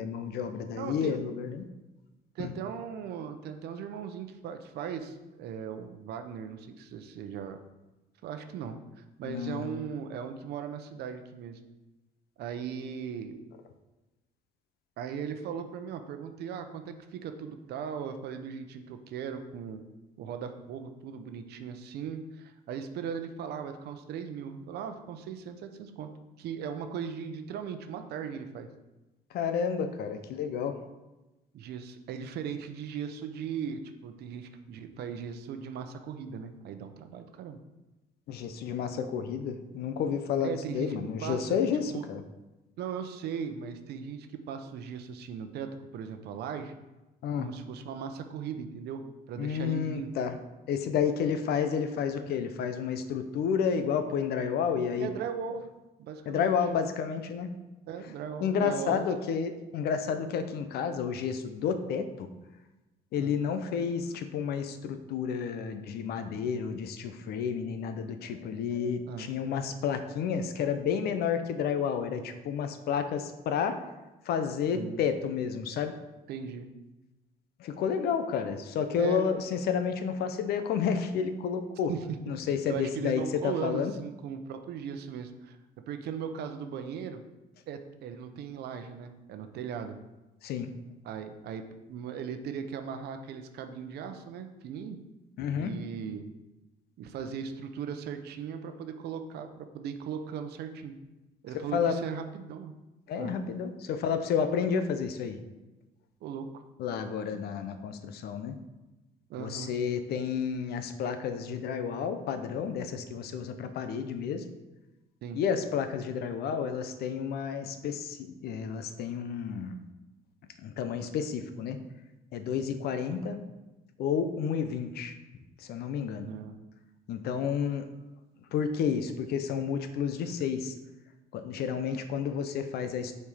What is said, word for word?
É mão de obra daí? Não, tem, é lugar daí? Tem até, um, tem até uns irmãozinhos que, fa, que faz, é, o Wagner, não sei se você já... Acho que não, mas não. É, um, é um que mora na cidade aqui mesmo. Aí, aí ele falou pra mim, ó, perguntei, ah, quanto é que fica tudo tal? Eu falei do jeitinho que eu quero, com o roda-fogo, tudo bonitinho assim. Aí esperando ele falar, vai ficar uns três mil. Eu falei, ah, fica uns seiscentos, setecentos conto. Que é uma coisa de literalmente uma tarde ele faz. Caramba, cara, que legal. Gesso. É diferente de gesso de, tipo, tem gente que faz gesso de massa corrida, né? Aí dá um trabalho do caramba. Gesso de massa corrida? Nunca ouvi falar é, disso daí, mano. Gesso é gesso, tipo, cara. Não, eu sei, mas tem gente que passa o gesso assim no teto, por exemplo, a laje, ah. como se fosse uma massa corrida, entendeu? Pra deixar hum, ele... Tá. Esse daí que ele faz, ele faz o quê? Ele faz uma estrutura igual põe em drywall e aí... É drywall, basicamente. É drywall, basicamente, né? É, drywall. Engraçado que, engraçado que aqui em casa, o gesso do teto, ele não fez, tipo, uma estrutura de madeira ou de steel frame, nem nada do tipo. Ele ah. tinha umas plaquinhas que era bem menor que drywall. Era, tipo, umas placas pra fazer teto mesmo, sabe? Entendi. Ficou legal, cara. Só que é. eu, sinceramente, não faço ideia como é que ele colocou. Não sei se é desse daí que você tá falando. Assim, com o próprio gesso mesmo. É porque no meu caso do banheiro, é, ele não tem laje, né? É no telhado. Sim. Aí, aí ele teria que amarrar aqueles cabinhos de aço, né? Fininho. Uhum. E, e fazer a estrutura certinha para poder colocar, para poder ir colocando certinho. Ele falou falar... que isso é rapidão. É, rapidão. Se eu falar para você, eu aprendi a fazer isso aí. Ô, louco. Lá agora na, na construção, né? Uhum. Você tem as placas de drywall padrão, dessas que você usa para parede mesmo. Sim. E as placas de drywall, elas têm uma especi... elas têm um um tamanho específico, né? É dois e quarenta ou um e vinte, se eu não me engano. Então, por que isso? Porque são múltiplos de seis. Geralmente, quando você faz a,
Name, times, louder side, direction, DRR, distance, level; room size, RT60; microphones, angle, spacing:
voice 1, 0.0-1.7 2.4-2.5 9.2-9.7 29.3-30.8 38.3-42.2 47.2-47.5 49.4-50.4 50.7-55.1 56.3-57.5 58.4-62.3 63.1-73.8 74.2-76.0 77.6-81.9 82.3-83.9 90.4-90.7 95.4-95.7 101.7-102.0 103.1-105.4 106.8-108.6 109.4-114.4 115.3-119.8 120.6-121.8 122.3-123.4 124.0-125.1 125.6-126.3 127.1-127.9 128.5-130.8 131.3-133.1, left 7 dB, 70° left, 8 dB, 0.8 m, -31 dB
voice 2, 0.8-1.2 2.3-7.6 8.2-8.8 9.2-11.6 12.4-13.4 15.0-19.8 20.2-26.1 26.4-28.7 31.5-37.6 40.4-40.9 41.2-41.6 41.9-42.1 42.8-46.7 47.3-50.1 54.9-55.7 56.0-56.5 57.9-59.1 63.1-63.3 69.0-69.3 74.7-75.0 76.3-76.7 79.0-79.2 81.9-82.0 82.7-85.6 85.9-87.2 87.7-90.0 91.0-95.0 95.6-96.3 97.0-101.0 101.4-102.7 103.2-103.3 106.2-106.6 109.3-109.7 115.2-115.4 126.2-126.6, right 7 dB, 75° right, 7 dB, 0.8 m, -38 dB
7.0 x 4.4 x 5.0 m, 1.1 s
cardioid pair, 110°, 17 cm